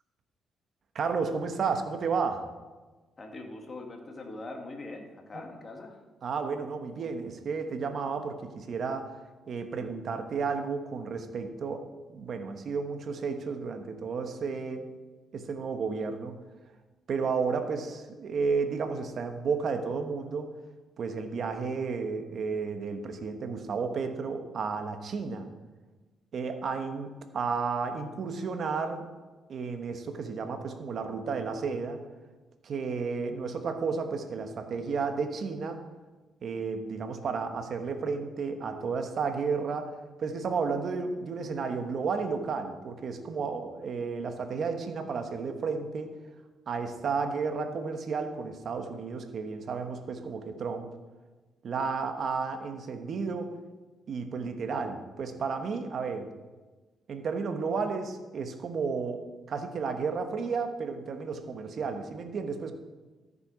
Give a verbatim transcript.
Carlos, ¿cómo estás? ¿Cómo te va? Santi, un gusto volverte a saludar. Muy bien, acá en mi casa. Ah, bueno, no, muy bien. Es que te llamaba porque quisiera eh, preguntarte algo con respecto, bueno, han sido muchos hechos durante todo este, este nuevo gobierno, pero ahora pues, eh, digamos, está en boca de todo el mundo, pues el viaje eh, del presidente Gustavo Petro a la China, eh, a, in- a incursionar en esto que se llama pues como la ruta de la seda, que no es otra cosa pues que la estrategia de China, eh, digamos, para hacerle frente a toda esta guerra, pues que estamos hablando de, un de un escenario global y local, porque es como eh, la estrategia de China para hacerle frente a esta guerra comercial con Estados Unidos, que bien sabemos pues como que Trump la ha encendido y pues literal, pues para mí, a ver, en términos globales es como casi que la Guerra Fría, pero en términos comerciales, ¿sí me entiendes? Pues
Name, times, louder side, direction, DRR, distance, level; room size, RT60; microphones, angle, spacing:
voice 1, 0.9-2.4 6.2-9.1 9.5-14.9 15.3-16.4 17.1-20.5 21.0-25.5 26.3-29.1 29.5-32.0 32.6-35.8 36.4-39.9 40.2-46.1 46.7-50.9 51.6-53.5 54.1-56.3 57.1-62.7, right 5 dB, 55° right, 7 dB, 1.2 m, -32 dB
voice 2, 3.2-6.0, left 2 dB, 35° left, 2 dB, 1.9 m, -42 dB
13.0 x 6.9 x 4.9 m, 1.3 s
cardioid pair, 90°, 0 cm